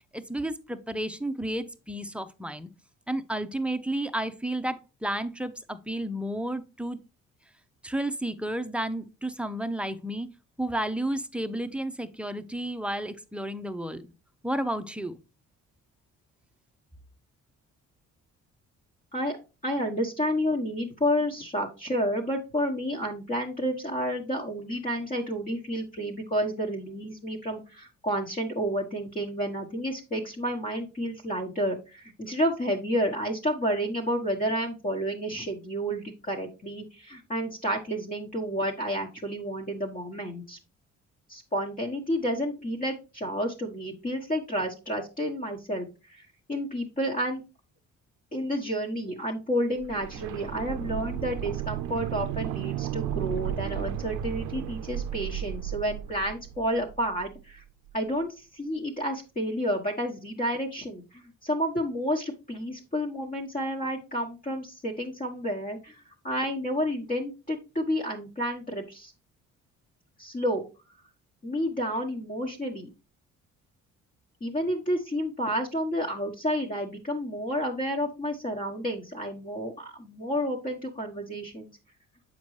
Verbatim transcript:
It's because preparation creates peace of mind. And ultimately, I feel that planned trips appeal more to thrill seekers than to someone like me who values stability and security while exploring the world. What about you? I I understand your need for structure, but for me, unplanned trips are the only times I truly feel free because they release me from constant overthinking. When nothing is fixed, my mind feels lighter instead of heavier. I stop worrying about whether I am following a schedule correctly and start listening to what I actually want in the moment. Spontaneity doesn't feel like chaos to me. It feels like trust, trust in myself, in people, and in the journey unfolding naturally. I have learned that discomfort often leads to growth and uncertainty teaches patience. So when plans fall apart, I don't see it as failure but as redirection. Some of the most peaceful moments I have had come from sitting somewhere I never intended to be. Unplanned trips slow me down emotionally. Even if they seem fast on the outside, I become more aware of my surroundings. I'm more, more open to conversations,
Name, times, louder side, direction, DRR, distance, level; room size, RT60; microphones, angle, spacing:
voice 1, 0.1-2.7 3.1-7.0 7.8-10.3 10.6-14.0 14.4-15.2, right 1 dB, 5° right, 9 dB, 0.6 m, -32 dB
voice 2, 19.6-40.6 41.3-47.4 48.3-57.6 57.9-69.1 70.2-70.6 71.4-72.9 74.4-81.7, equal, 30° left, 0 dB, 1.3 m, -30 dB
sound 1, 49.8-57.6 57.9-58.0, right 11 dB, 80° right, 0.5 m, -34 dB
7.1 x 5.2 x 3.2 m, 0.30 s
cardioid pair, 90°, 30 cm